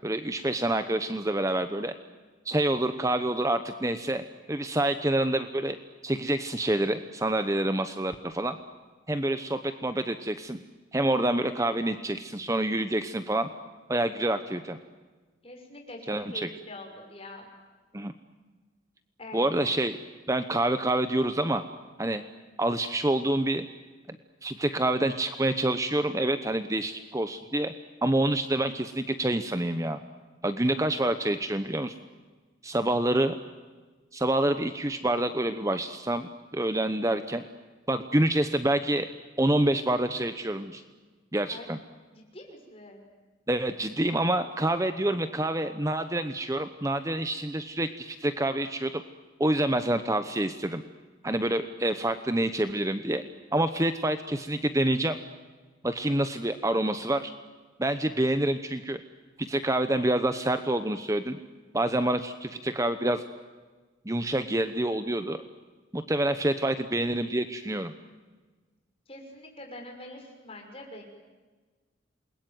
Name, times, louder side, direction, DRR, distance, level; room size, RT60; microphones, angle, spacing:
voice 1, 0.0-1.9 2.4-4.2 4.5-5.8 6.0-8.6 9.1-10.6 10.9-13.5 13.9-14.8 16.1-16.5 17.9-18.1 19.3-20.0 20.3-21.6 22.0-22.2 22.6-23.6 24.1-24.2 24.4-27.7 28.0-30.0 30.4-31.9 32.6-33.4 34.1-37.4 37.9-39.1 39.4-40.8 41.3-41.8 43.5-49.0 49.4-50.8 51.2-53.2 53.5-55.2 55.8-57.3 57.8-59.0 59.4-61.4 61.7-63.2 64.1-65.4 65.9-67.9, right 1 dB, 15° right, 9 dB, 0.9 m, -27 dB
voice 2, 15.4-17.5 19.2-19.7 32.8-32.9 41.5-41.7 42.1-43.0 69.1-71.0, left 1 dB, 30° left, 2 dB, 6.2 m, -44 dB
28.5 x 21.5 x 9.3 m, 1.3 s
head